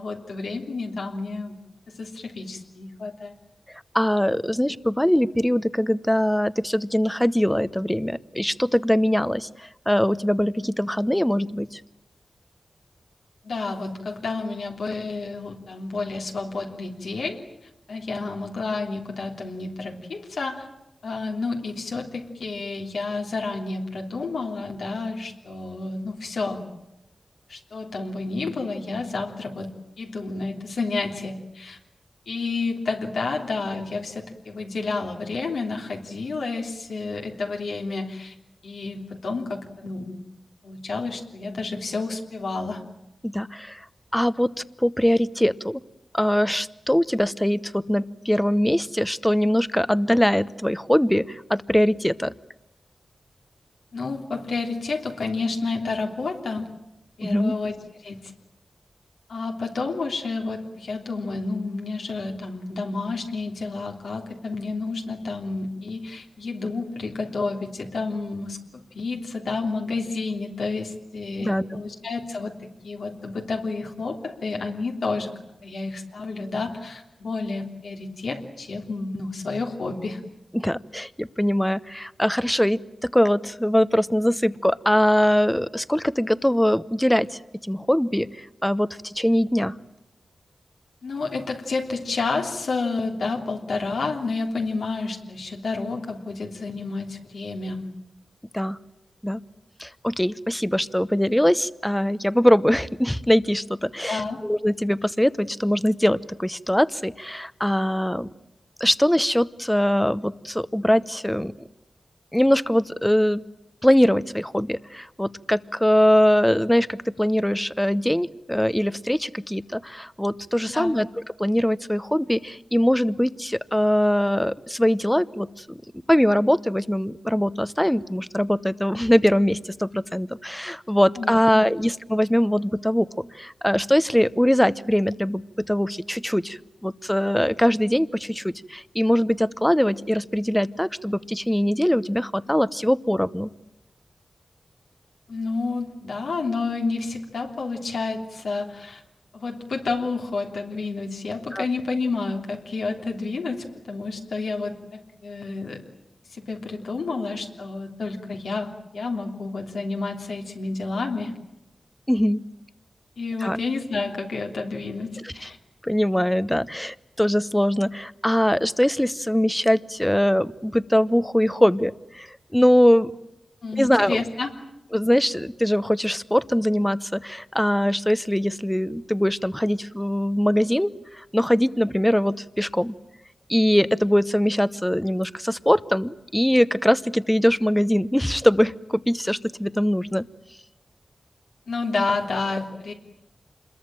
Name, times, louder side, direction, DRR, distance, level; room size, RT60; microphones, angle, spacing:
voice 1, 0.0-1.5 1.9-3.3 13.4-17.4 17.9-20.7 21.0-26.7 27.5-31.8 32.3-38.3 38.6-40.2 40.6-42.8 53.9-56.7 57.2-58.3 59.3-72.5 72.8-75.3 75.6-80.2 91.0-97.9 104.1-104.4 120.7-121.0 131.2-131.4 131.6-131.7 145.3-149.0 149.3-155.8 156.3-161.4 163.2-165.6 173.6-174.5 191.7-192.9, left 3 dB, 90° left, 1 dB, 3.2 m, -30 dB
voice 2, 3.9-11.8 43.2-43.8 44.1-44.5 44.8-45.8 46.1-52.3 57.2-57.5 71.4-71.8 80.5-89.7 98.5-98.8 99.2-99.4 99.8-108.3 108.8-111.5 112.3-113.4 113.8-121.1 121.4-125.8 126.1-143.5 151.5-151.6 162.1-162.4 163.4-163.6 165.8-173.1 173.8-174.2 174.9-183.0 183.5-190.3, equal, 5° left, 16 dB, 0.9 m, -22 dB
26.5 x 22.0 x 8.9 m, 0.88 s
cardioid pair, 60°, 0 cm